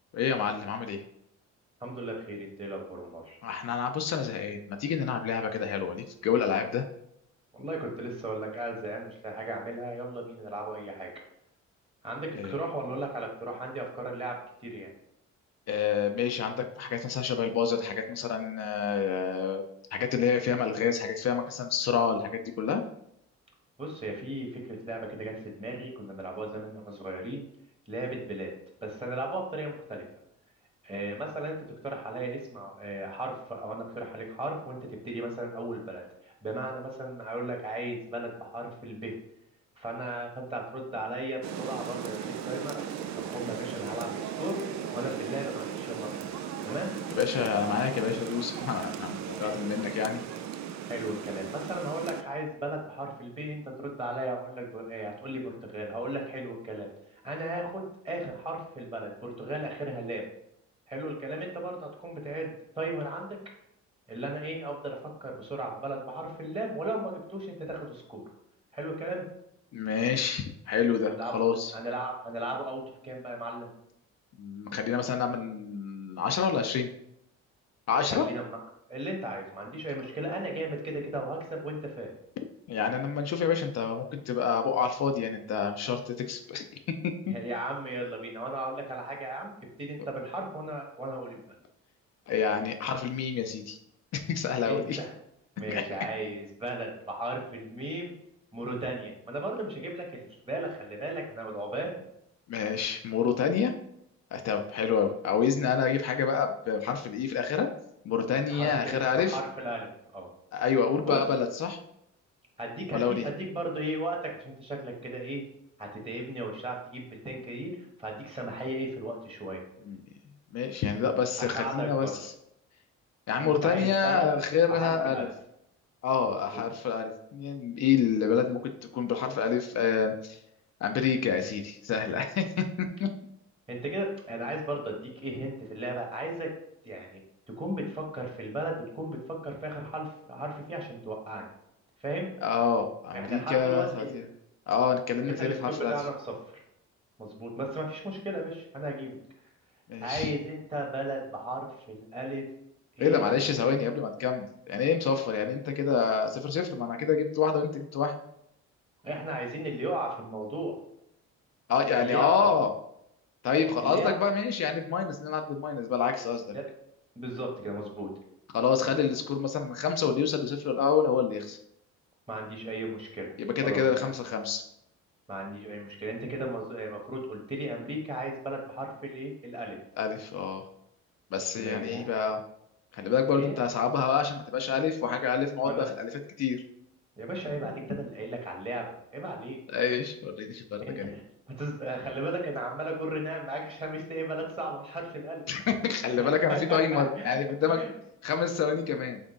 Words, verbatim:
ايه يا معلم عامل ايه؟ الحمد لله بخير. انت ايه الاخبار امال؟ احنا انا بص انا زهقان، ما تيجي نلعب لعبه كده حلوه ليك في جو الالعاب ده؟ والله كنت لسه اقول لك قاعد زهقان مش لاقي حاجه اعملها، يلا بينا نلعبوا اي حاجه. عندك إيه. اقتراح ولا اقول لك على اقتراح؟ عندي افكار اللعب كتير يعني. آه ماشي، عندك حاجات مثلا شبه البازل، حاجات مثلا آه حاجات اللي هي فيها الغاز، حاجات فيها مثلا السرعه، الحاجات دي كلها. بص، هي في فكره لعبه كده جت في دماغي، كنا بنلعبوها زمان واحنا صغيرين. لعبه بلاد، بس هنلعبها بطريقه مختلفه. آه مثلا انت تقترح عليا اسم، آه حرف، او انا اقترح عليك حرف وانت تبتدي مثلا اول بلد. بمعنى مثلا هقول لك عايز بلد بحرف الب. فانا فانت هترد عليا بسرعه برضه، يبقى في تايمر. طب خد يا باشا، انا هلعب السكور وانا في اللعبه ما عنديش، يلا ابدا. تمام. يا باشا انا معاك يا باشا، دوس اعرف منك يعني. حلو الكلام. مثلا هقول لك عايز بلد بحرف الب، انت ترد عليا هقول لك بر- ايه، هتقول لي برتغال، هقول لك حلو الكلام. انا هاخد اخر حرف في البلد، برتغال اخرها لام. حلو الكلام. انت برضه هتكون بتعد تايمر عندك، اللي انا ايه افضل افكر بسرعه في بلد بحرف اللام، ولو ما جبتوش انت تاخد سكور. حلو الكلام. ماشي حلو ده هنلعب خلاص. هنلعب هنلعبه اوت اوف كام بقى يا معلم؟ م، خلينا مثلا نعمل عشرة ولا عشرين؟ خلينا عشرة. مع اللي انت عايزه، ما عنديش اي مشكله، انا جامد كده كده وهكسب وانت فاهم. يعني لما نشوف يا باشا، انت ممكن تبقى بقى على الفاضي يعني، انت مش شرط تكسب. يا عم يلا بينا، وانا اقول لك على حاجه يا عم، ابتدي انت بالحرف وانا وانا هقول البلد. يعني حرف الميم يا سيدي. سهلة أوي ايه دي. ده؟ ماشي، عايز بلد بحرف الميم. موريتانيا. ما انا برضه مش هجيب لك الزباله، خلي بالك انا والعقبال. ماشي موريتانيا. طب حلو أوي، عاوزني أنا أجيب حاجة بقى بحرف الإي في الآخرة؟ موريتانيا بحرف آخرها ألف. بحرف الالف اه. أيوه أقول بقى بلد بص، صح؟ هديك ولا أقول هديك هديك إيه؟ برضه ايه وقتك، عشان انت شكلك كده ايه هتتعبني ومش هتعرف تجيب بالتنكه دي، فهديك سماحيه ايه في الوقت شويه. ماشي يعني، لا بس خلينا هساعدك برضه. بس. يعني انت عايز موريتانيا بلد بحرف آخرها ألف. الالف. أه حرف الألف، يعني إيه البلد ممكن تكون بالحرف الألف؟ آه أمريكا يا سيدي، سهلة. انت كده انا عايز برضه اديك ايه هنت في اللعبه، عايزك يعني تكون بتفكر في البلد وتكون بتفكر في اخر حرف حرف فيه عشان توقعني. فاهم؟ اه يعني الحرف امريكا دلوقتي هت- اه اتكلمنا احنا كتير في السكور حرف بتاعنا الالف. بصفر. مظبوط، بس ما فيش مشكله يا باشا، انا هجيبك. ماشي. عايز انت بلد بحرف الالف. ايه ده؟ ايه؟ معلش ثواني قبل ما تكمل، يعني ايه مصفر؟ يعني انت كده صفر صفر، ما انا كده جبت واحده وانت جبت واحده. احنا عايزين اللي يقع في الموضوع. اه يعني اللي يعرف. اه. طيب خلاص، اللي قصدك بقى يعرف. ماشي يعني بماينس، نلعب بالماينس بقى، العكس قصدك. لا، بالظبط كده مظبوط. خلاص خلي السكور مثلا من خمسه، واللي يوصل لصفر الاول هو اللي يخسر. ما عنديش اي مشكله، يبقى كده كده خلاص. خمسه خمسه. ما عنديش اي مشكله. انت كده مز- المفروض قلت لي امريكا، عايز بلد بحرف الايه الالف. الف اه. بس يعني ماشي ايه ها. بقى؟ خلي بالك برضو انت ايه؟ هصعبها بقى عشان ما تبقاش الف وحاجه الف، ما نقعد بقى في انا الالفات كتير. يا باشا عيب عليك، ده انا اللي قايل لك على اللعبه، عيب عليك. ايش وريني شطارتك انت انا. هتز... خلي بالك انا عمال اجر ناعم معاك عشان مش لاقي بلد صعبه بحرف الالف. خلي بالك انا في تايمر يعني قدامك خمس ثواني كمان.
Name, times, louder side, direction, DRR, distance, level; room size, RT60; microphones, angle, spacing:
voice 1, 0.1-1.0 3.4-6.9 12.4-12.5 15.7-19.6 19.9-22.8 47.1-50.2 69.7-71.7 74.4-76.9 77.9-78.3 82.7-87.3 92.3-93.8 94.3-95.0 95.7-95.8 102.5-103.7 104.3-107.7 108.1-109.4 110.5-111.8 112.9-113.2 119.9-120.0 120.5-122.1 123.3-125.3 126.0-130.4 130.8-133.1 142.4-144.2 144.7-145.9 149.9-150.3 153.0-158.2 161.7-162.7 163.4-166.6 168.5-171.6 173.4-174.6 180.0-180.6 181.3-182.4 183.0-186.1 186.4-186.6 189.7-191.1 195.5-197.8 198.2-199.2, left 7 dB, 60° left, 6 dB, 0.5 m, -28 dB
voice 2, 1.8-3.4 6.5-6.6 7.5-11.1 12.0-14.3 14.6-14.9 23.8-27.4 27.9-28.5 28.8-30.0 30.8-31.6 31.8-34.8 35.0-36.0 36.4-39.1 39.8-44.6 44.9-46.4 46.6-46.9 49.4-49.5 50.9-56.9 57.2-60.3 60.9-63.4 64.1-68.2 68.7-69.2 71.0-71.3 71.7-73.7 78.0-78.6 78.9-82.1 87.3-89.5 89.8-91.4 94.6-95.1 95.6-98.1 98.5-102.0 108.5-110.3 111.1-111.2 112.6-115.4 115.8-117.7 118.0-119.6 121.4-122.2 123.4-124.3 124.7-125.3 126.5-126.6 133.7-136.5 136.8-137.2 137.6-139.2 139.4-141.4 142.0-142.3 143.1-144.2 145.4-146.6 147.2-149.2 150.0-152.4 153.0-153.3 153.6-153.7 159.0-160.7 162.0-162.3 163.8-164.2 166.5-166.7 167.1-168.1 172.3-173.3 173.6-174.0 175.3-179.8 181.5-182.1 183.4-183.6 185.6-185.9 187.2-189.6 190.9-191.2 191.5-195.4 196.0-197.9, right 1 dB, 20° right, 0 dB, 1.3 m, -36 dB
Rain, 41.4-52.2, right 9 dB, 65° right, 0.4 m, -37 dB
3.8 x 3.4 x 3.8 m, 0.76 s
cardioid pair, 90°, 30 cm